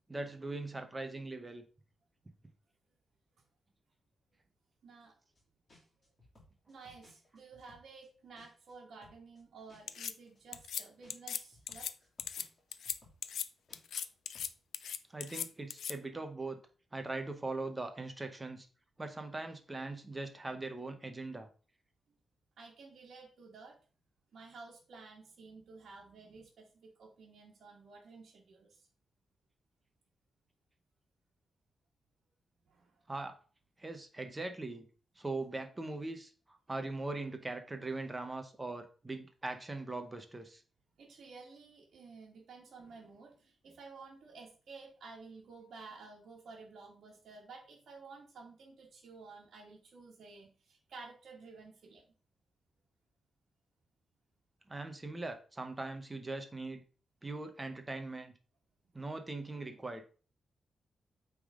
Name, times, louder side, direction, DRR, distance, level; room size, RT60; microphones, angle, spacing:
voice 1, 0.1-1.6 15.1-16.6 16.9-18.7 19.0-21.5 33.1-33.3 33.8-34.9 35.2-40.6 54.7-56.8 57.2-58.3 58.9-60.0, right 2 dB, 15° right, 7 dB, 0.7 m, -41 dB
voice 2, 4.8-5.1 6.7-11.9 22.6-23.8 24.3-28.9 32.7-33.0 41.0-52.0, right 4 dB, 65° right, -3 dB, 1.4 m, -53 dB
sound 1, 5.3-5.4 5.7-8.7 9.0-14.1 14.3-14.6, left 2 dB, 25° left, 2.5 m, -63 dB
sound 2, 9.9-10.1 10.5-10.8 11.1-11.4 11.7-11.9 12.2-12.4 12.7-13.0 13.2-13.5 13.7-14.5 14.7-15.9, left 8 dB, 75° left, 0.4 m, -38 dB
8.4 x 3.6 x 3.6 m, 0.38 s
wide cardioid pair, 165°, 0 cm